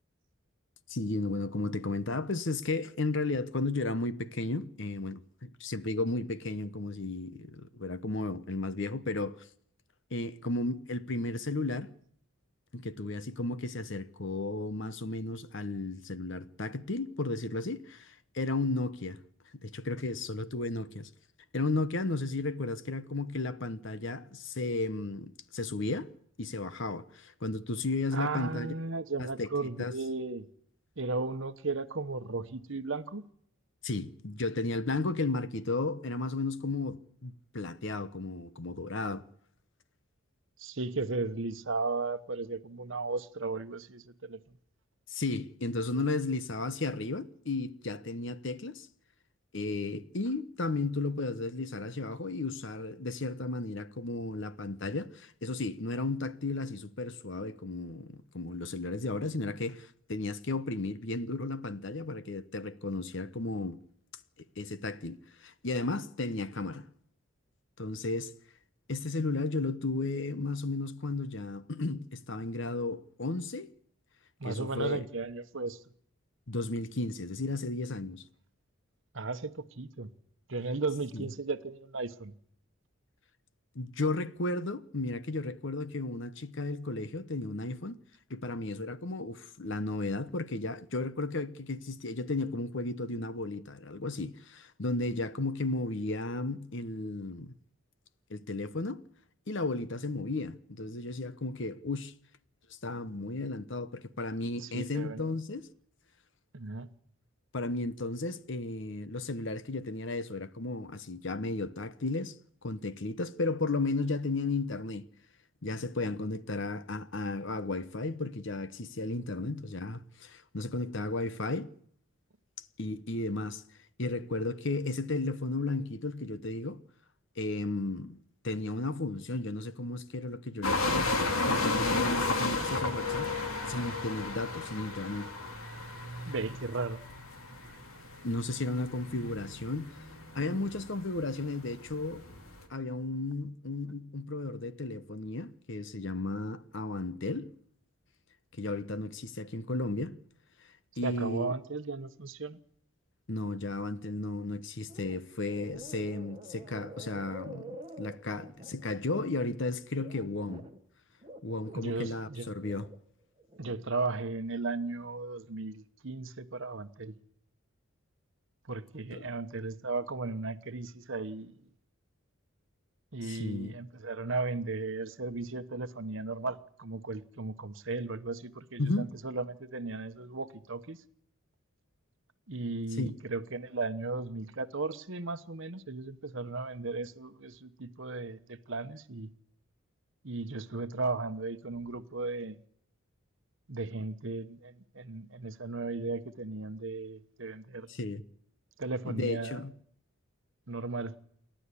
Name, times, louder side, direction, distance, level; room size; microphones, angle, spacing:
voice 1, 0.9-9.5 10.1-11.9 12.7-19.2 19.5-21.1 21.5-26.1 26.4-28.7 29.2-29.5 29.8-29.9 33.8-39.2 45.1-48.9 49.5-63.8 64.6-66.8 67.8-68.3 68.9-73.7 74.4-75.0 76.5-78.2 81.1-81.3 83.7-88.0 88.3-97.6 98.3-99.1 99.5-102.1 102.8-105.7 107.5-112.4 112.6-115.0 115.6-121.7 122.8-123.6 124.0-126.8 127.4-128.2 128.4-131.1 131.5-133.4 133.7-135.3 138.2-139.9 140.3-142.2 142.7-147.5 148.5-150.2 151.0-151.5 153.3-160.7 161.4-162.9 169.1-169.3 173.2-173.7 178.8-179.1 183.0-183.2 197.9-198.2 199.0-199.7, left 2 dB, 60° left, 1.0 m, -34 dB
voice 2, 28.1-30.5 31.0-33.3 40.6-44.4 74.4-75.8 79.1-80.1 80.5-82.3 104.6-105.3 106.5-106.9 136.2-137.0 151.0-152.6 161.7-162.5 163.6-167.1 168.7-171.6 173.1-181.0 182.5-189.3 190.2-192.6 193.7-197.9 198.8-199.6 200.7-201.2, right 3 dB, 60° right, 1.0 m, -35 dB
sound 1, 130.6-142.6, left 3 dB, 85° left, 2.9 m, -33 dB
sound 2, 154.9-155.2 155.5-160.8 161.2-163.0 163.4-163.8, right 1 dB, 25° right, 1.5 m, -48 dB
28.5 x 11.5 x 8.4 m
head